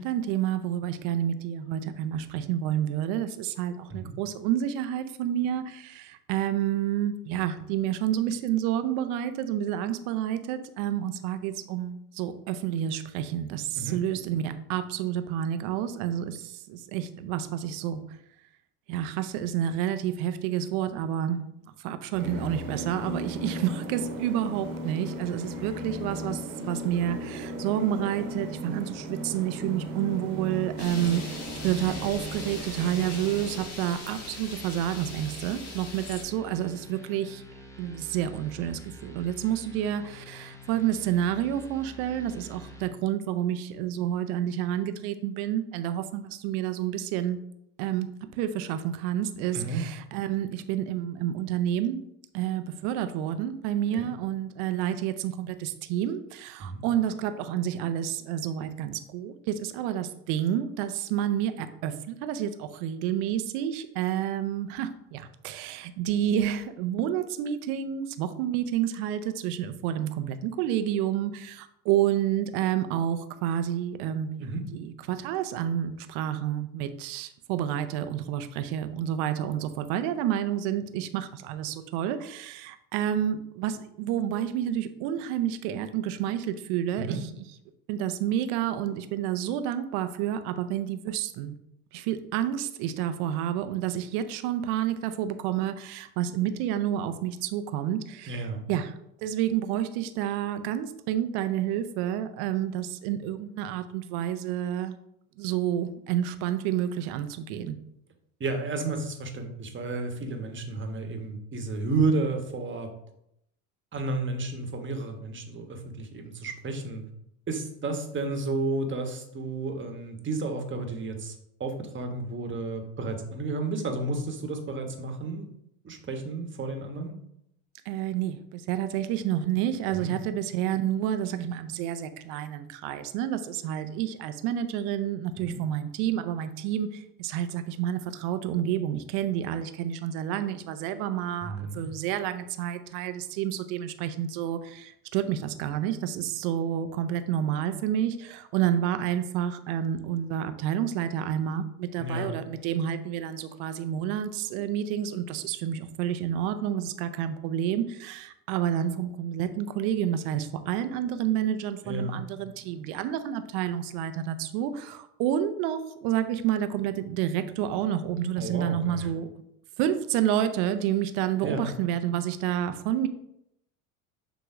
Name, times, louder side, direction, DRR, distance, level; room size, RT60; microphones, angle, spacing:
voice 1, 0.0-18.0 18.9-37.4 37.8-47.4 47.8-52.1 52.3-87.1 87.9-91.6 91.9-98.4 98.7-98.9 99.2-104.9 105.4-107.7 127.9-169.3 169.8-173.1, right 10 dB, 65° right, 10 dB, 0.8 m, -29 dB
sound 1, 22.1-33.7, right 1 dB, 85° right, 1.7 m, -36 dB
sound 2, 30.8-36.2, left 3 dB, 40° left, 2.2 m, -41 dB
sound 3, 31.5-42.9, right 1 dB, 5° left, 1.0 m, -47 dB
voice 2, 49.5-49.9 53.9-54.1 56.6-56.8 74.4-74.7 87.0-87.2 98.3-98.6 108.4-112.9 113.9-117.0 117.5-121.3 121.6-125.5 125.8-127.2 129.9-130.1 135.4-135.6 141.4-141.9 152.0-152.4 161.8-162.2 168.4-169.1 171.4-171.7, right 3 dB, 25° right, 4 dB, 1.3 m, -32 dB
7.1 x 3.0 x 5.0 m, 0.77 s
hypercardioid pair, 90°, 42 cm